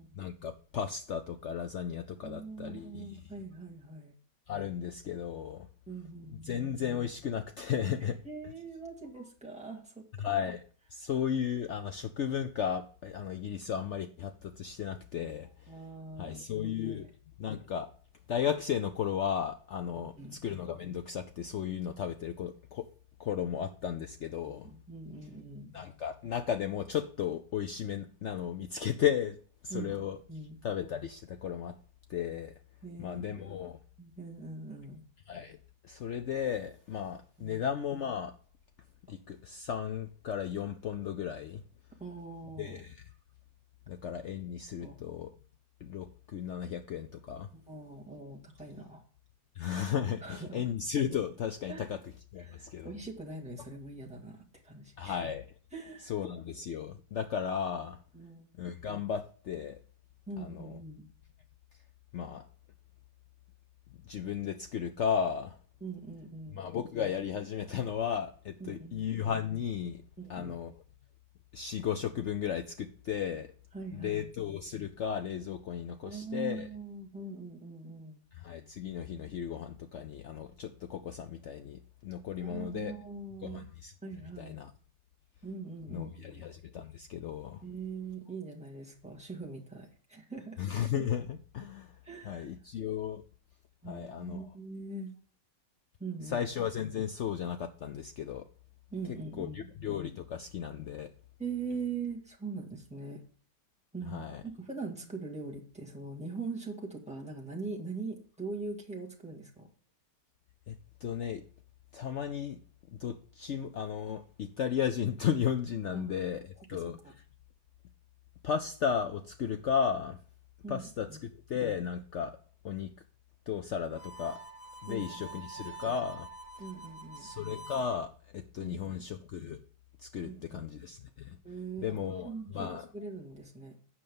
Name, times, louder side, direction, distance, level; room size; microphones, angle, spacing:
voice 1, 0.0-3.2 4.5-5.7 6.3-8.2 10.2-10.6 10.9-15.7 16.2-17.1 17.4-17.9 18.3-20.1 20.4-22.9 23.2-24.7 25.7-29.4 29.6-30.2 30.6-31.8 32.1-32.5 33.0-33.8 35.3-35.6 35.8-38.3 39.1-41.6 42.6-43.0 43.9-45.3 45.8-47.5 49.5-52.0 52.3-52.9 55.0-55.5 56.0-58.0 58.6-59.8 60.4-60.8 62.1-62.5 64.1-65.6 66.6-70.0 70.3-70.7 71.5-73.5 73.9-76.7 78.3-82.9 83.4-83.9 84.4-84.7 85.9-87.6 90.6-92.0 92.2-93.2 93.9-94.4 96.3-98.4 99.4-101.1 104.1-104.4 110.7-111.4 111.9-112.6 112.9-117.0 118.4-120.2 120.7-122.4 122.6-122.9 123.5-124.4 124.8-126.3 127.2-129.6 130.0-131.4 131.8-132.9, left 8 dB, 90° left, 0.6 m, -35 dB
voice 2, 2.2-4.1 5.9-6.7 8.2-10.0 10.3-10.4 15.7-17.1 19.9-20.4 24.5-25.7 29.7-30.6 32.8-33.4 34.0-35.0 37.4-37.6 42.0-42.8 44.8-45.0 47.7-49.0 50.2-50.7 51.7-51.9 52.4-55.2 55.7-56.1 58.1-58.5 60.3-61.1 65.8-66.6 68.6-69.1 70.2-70.6 73.7-74.3 76.0-78.2 82.4-83.6 84.0-84.6 85.4-86.5 87.6-90.6 92.0-92.4 93.8-95.1 96.0-96.5 98.9-99.7 101.4-103.2 103.9-109.7 115.9-116.2 116.7-116.8 120.6-121.2 124.9-125.4 126.6-127.3 128.6-129.0 130.2-130.6 131.4-133.7, right 4 dB, 5° right, 1.7 m, -42 dB
Harmonica, 123.9-128.0, right 2 dB, 25° left, 0.9 m, -46 dB
8.5 x 5.5 x 5.3 m
omnidirectional pair, 1.9 m